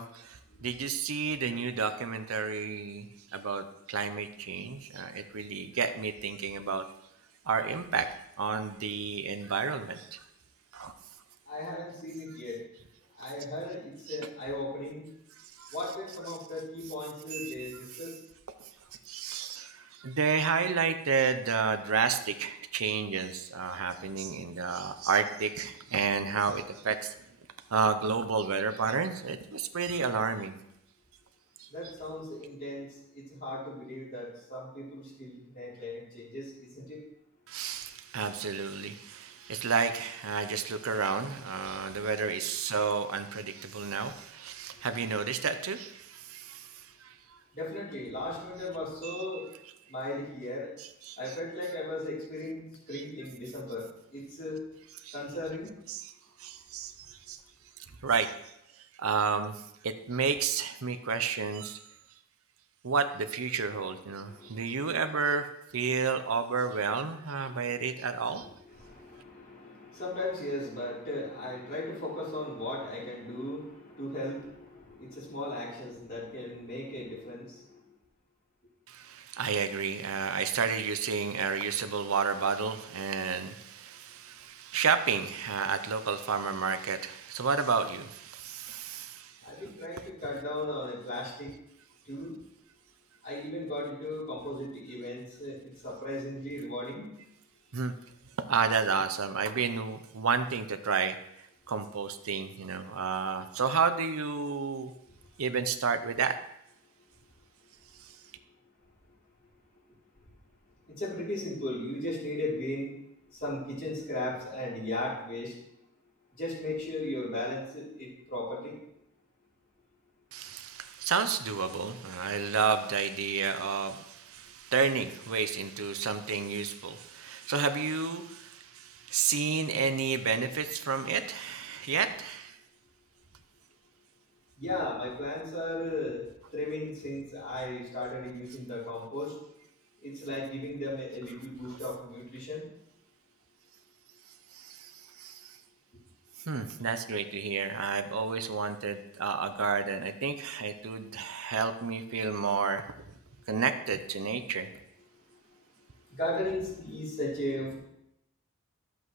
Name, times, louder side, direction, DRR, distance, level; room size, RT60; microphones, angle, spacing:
voice 1, 0.0-6.8 7.5-8.1 8.4-10.2 10.7-10.9 14.1-14.2 15.6-15.7 17.3-17.7 19.1-27.1 27.7-30.6 31.6-31.7 37.5-46.7 47.0-47.1 49.0-49.4 51.1-51.2 52.9-53.0 55.0-55.2 55.9-56.1 56.4-57.4 58.0-58.3 59.0-59.6 59.8-61.8 62.8-65.5 65.7-68.5 78.9-89.3 97.7-97.9 98.5-101.1 101.7-104.9 105.4-106.4 120.3-132.6 141.7-141.8 144.5-144.9 145.2-145.6 146.5-152.9 153.5-154.7, right 5 dB, 85° right, 9 dB, 0.7 m, -31 dB
voice 2, 11.5-12.6 13.1-15.1 15.7-18.1 31.7-37.0 47.5-49.5 49.9-50.7 51.2-53.9 54.1-54.6 55.1-55.7 64.3-64.9 65.8-65.9 67.4-67.8 68.3-77.8 89.4-91.5 92.1-92.3 93.2-97.1 111.0-112.9 113.3-115.5 116.4-118.8 134.6-136.3 136.5-139.3 140.0-142.7 156.1-157.8, left 1 dB, 40° left, -7 dB, 3.8 m, -37 dB
13.0 x 8.0 x 3.2 m, 0.81 s
head